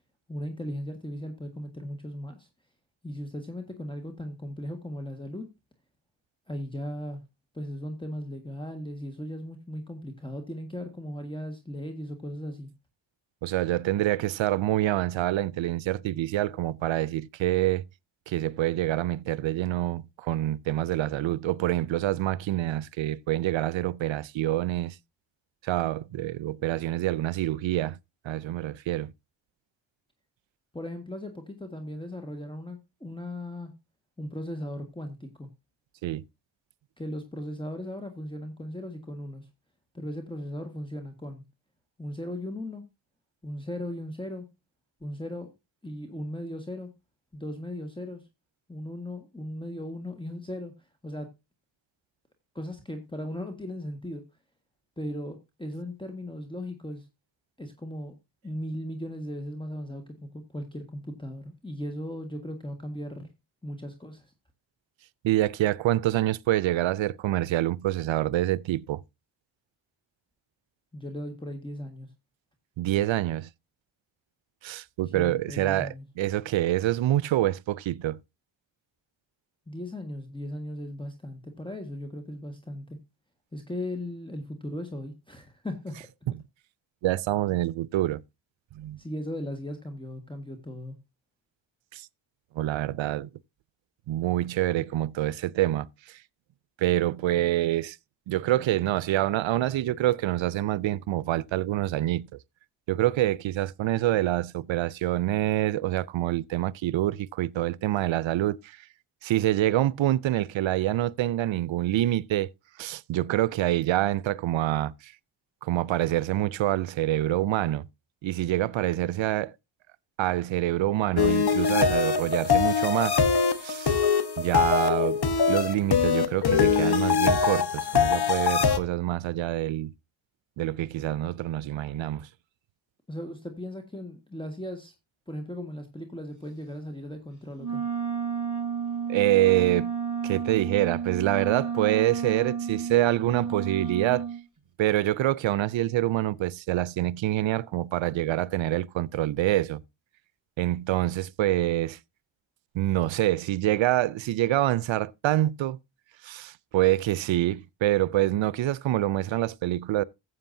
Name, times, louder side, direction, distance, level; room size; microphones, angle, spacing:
voice 1, 0.3-2.5 3.0-5.5 6.5-7.2 7.5-12.7 30.7-33.7 34.2-35.5 37.0-39.5 39.9-41.4 42.0-42.8 43.4-44.4 45.0-45.5 45.8-46.9 47.3-48.2 48.7-50.7 51.0-51.3 52.5-54.2 55.0-57.0 57.6-58.1 58.4-63.3 63.6-64.3 70.9-72.1 75.1-76.0 79.7-83.0 83.5-86.0 89.0-90.9 133.1-134.9 135.3-137.8, left 1 dB, 10° left, 1.5 m, -37 dB
voice 2, 13.4-17.8 18.3-25.0 25.6-28.0 28.2-29.1 36.0-36.2 65.2-69.0 72.8-73.5 74.6-78.2 87.0-88.2 88.7-89.0 91.9-92.1 92.5-93.3 94.1-96.2 96.8-98.0 98.3-102.4 102.9-108.9 109.2-112.5 112.8-115.1 115.6-117.9 118.2-119.5 120.2-123.2 123.6-124.0 124.4-125.2 125.5-129.9 130.6-132.3 139.1-139.9 140.2-144.3 144.8-149.8 150.6-152.0 152.7-155.8 156.2-160.0, right 14 dB, 75° right, 0.5 m, -26 dB
sound 1, 121.2-128.8, left 6 dB, 55° left, 1.2 m, -23 dB
Wind instrument woodwind instrument, 137.6-144.4, right 7 dB, 40° right, 4.8 m, -31 dB
14.5 x 7.8 x 2.6 m
cardioid pair, 55°, 47 cm